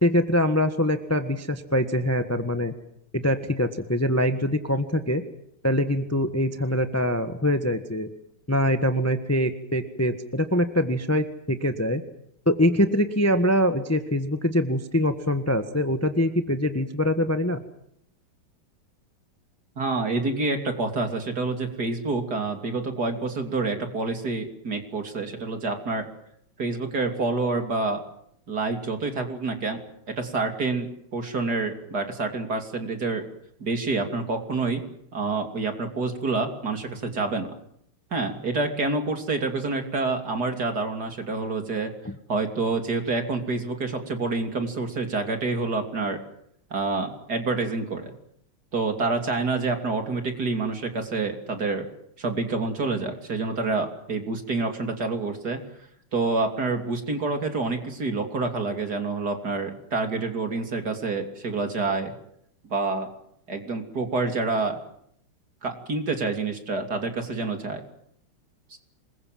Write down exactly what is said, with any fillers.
সেক্ষেত্রে আমরা আসলে একটা বিশ্বাস পাই যে হ্যাঁ, তার মানে এটা ঠিক আছে। পেজের লাইক যদি কম থাকে তাহলে কিন্তু এই ঝামেলাটা হয়ে যায় যে না এটা মনে হয় ফেক, ফেক পেজ এরকম একটা বিষয় থেকে যায়। তো এই ক্ষেত্রে কি আমরা ওই যে Facebook এ যে বুস্টিং অপশনটা আছে ওটা দিয়ে কি পেজের রিচ বাড়াতে পারি না? হ্যাঁ, এদিকে একটা কথা আছে, সেটা হলো যে ফেসবুক আহ, বিগত কয়েক বছর ধরে একটা পলিসি মেক করছে, সেটা হলো যে আপনার ফেসবুকের ফলোয়ার বা লাইক যতই থাকুক না কেন, একটা সার্টেন পোর্শনের বা একটা সার্টেন পার্সেন্টেজের বেশি আপনার কখনোই আহ, ওই আপনার পোস্টগুলা মানুষের কাছে যাবে না। হ্যাঁ, এটা কেন করছে এটার পেছনে একটা আমার যা ধারণা সেটা হলো যে হয়তো যেহেতু এখন ফেসবুকের সবচেয়ে বড় ইনকাম সোর্সের জায়গাটাই হলো আপনার অ্যাডভার্টাইজিং করে। তো তারা চায় না যে আপনার অটোমেটিক্যালি মানুষের কাছে তাদের সব বিজ্ঞাপন চলে যাক, সেই জন্য তারা এই বুস্টিং এর অপশনটা চালু করছে। তো আপনার বুস্টিং করার ক্ষেত্রে অনেক কিছুই লক্ষ্য রাখা লাগে, যেন হলো আপনার টার্গেটেড অডিয়েন্সের কাছে সেগুলো যায়, বা একদম প্রপার যারা কা- কিনতে চায় জিনিসটা তাদের কাছে যেন যায়।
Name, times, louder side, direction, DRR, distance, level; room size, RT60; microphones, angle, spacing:
voice 1, 0.0-2.7 3.1-5.2 5.6-8.1 8.5-12.0 12.5-17.6, equal, 10° left, 9 dB, 1.2 m, -24 dB
voice 2, 19.8-26.1 26.6-28.0 28.5-33.3 33.6-34.8 35.1-37.5 38.1-41.9 42.3-46.2 46.7-48.1 48.7-51.9 52.2-55.6 56.1-62.1 62.7-63.1 63.5-64.8 65.6-67.8 68.7-68.8, right 3 dB, 50° right, 6 dB, 3.5 m, -27 dB
27.0 x 21.5 x 7.7 m, 0.71 s
omnidirectional pair, 2.3 m